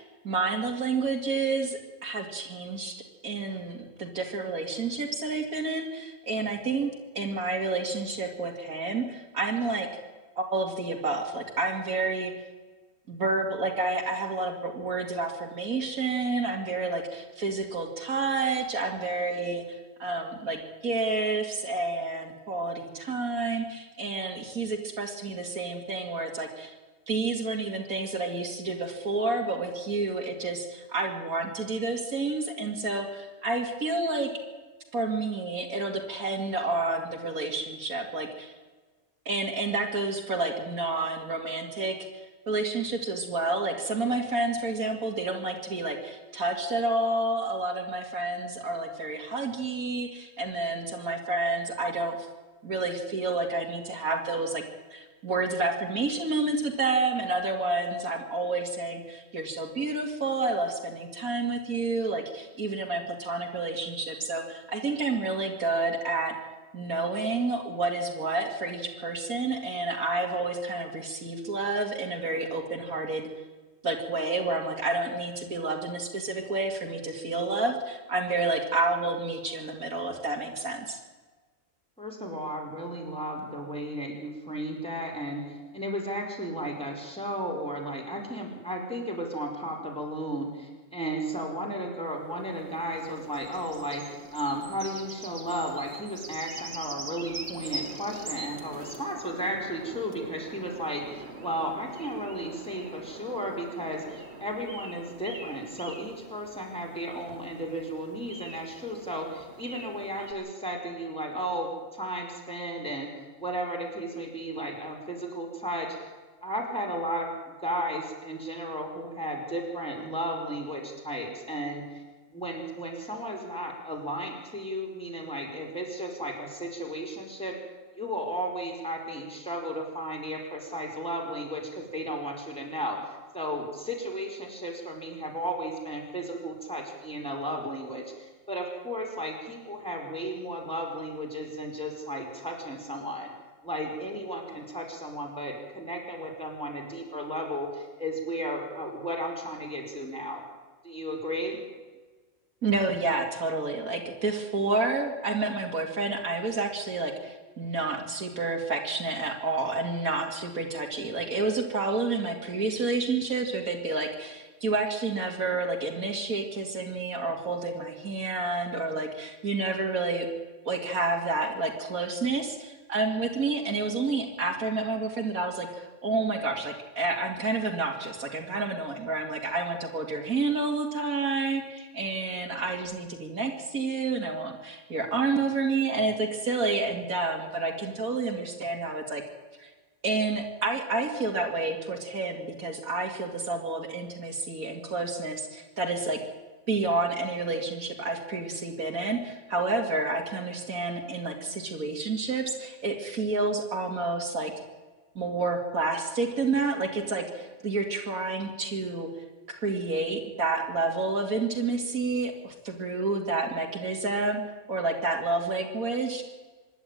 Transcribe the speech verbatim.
My love languages have changed in the different relationships that I've been in. And I think in my relationship with him, I'm like all of the above. Like I'm very verbal, like I, I have a lot of words of affirmation. I'm very like physical touch. I'm very um, like gifts and quality time. And he's expressed to me the same thing where it's like, these weren't even things that I used to do before, but with you, it just, I want to do those things. And so I feel like for me, it'll depend on the relationship. Like, and, and that goes for like non-romantic relationships as well. Like some of my friends, for example, they don't like to be like touched at all. A lot of my friends are like very huggy. And then some of my friends, I don't really feel like I need to have those like words of affirmation moments with them, and other ones I'm always saying, you're so beautiful, I love spending time with you, like even in my platonic relationship. So I think I'm really good at knowing what is what for each person, and I've always kind of received love in a very open-hearted like way where I'm like, I don't need to be loved in a specific way for me to feel loved. I'm very like, I will meet you in the middle, if that makes sense. First of all, I really love the way that you framed that, and and it was actually like a show, or like I can't, I think it was on Pop the Balloon, and so one of the girl, one of the guys was like, oh, like um, how do you show love? Like he was asking her a really pointed question, and her response was actually true because she was like, well, I can't really say for sure because everyone is different. So each person have their own individual needs, and that's true. So even the way I just said to you, like, oh, time spent and whatever the case may be, like a physical touch, I've had a lot of guys in general who have different love language types, and when when someone's not aligned to you, meaning like if it's just like a situationship, you will always, I think, struggle to find their precise love language because they don't want you to know. So situationships for me have always been physical touch being a love language. But of course, like people have way more love languages than just like touching someone. Like anyone can touch someone, but connecting with them on a deeper level is where uh, what I'm trying to get to now. Do you agree? No, yeah, totally. Like before I met my boyfriend, I was actually like not super affectionate at all and not super touchy. Like it was a problem in my previous relationships where they'd be like, you actually never like initiate kissing me or holding my hand, or like you never really like have that like closeness um with me. And it was only after I met my boyfriend that I was like, oh my gosh, like I- I'm kind of obnoxious, like I'm kind of annoying, where I'm like, I want to hold your hand all the time and I just need to be next to you and I want your arm over me. And it's like silly and dumb, but I can totally understand how it's like, and I, I feel that way towards him because I feel this level of intimacy and closeness that is like beyond any relationship I've previously been in. However, I can understand in like situationships, it feels almost like more plastic than that. Like it's like you're trying to create that level of intimacy through that mechanism or like that love language.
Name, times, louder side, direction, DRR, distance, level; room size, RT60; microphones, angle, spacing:
voice 1, 0.2-3.0 3.2-9.9 10.4-12.3 13.1-19.6 20.0-26.7 27.1-34.3 34.9-38.5 39.3-52.2 52.6-54.6 54.9-66.3 66.7-73.3 73.8-81.0 152.6-170.3 170.7-189.2 189.6-189.7 190.0-196.2 196.7-204.5 205.1-209.1 209.6-216.2, right 3 dB, 80° right, 2 dB, 2.9 m, -29 dB
voice 2, 82.0-116.1 116.4-122.0 122.3-127.6 128.0-143.3 143.6-150.4 150.8-151.6, equal, 5° left, -1 dB, 4.9 m, -34 dB
sound 1, 92.1-110.3, right 2 dB, 50° right, 2.6 m, -43 dB
25.0 x 11.5 x 9.1 m, 1.3 s
omnidirectional pair, 1.5 m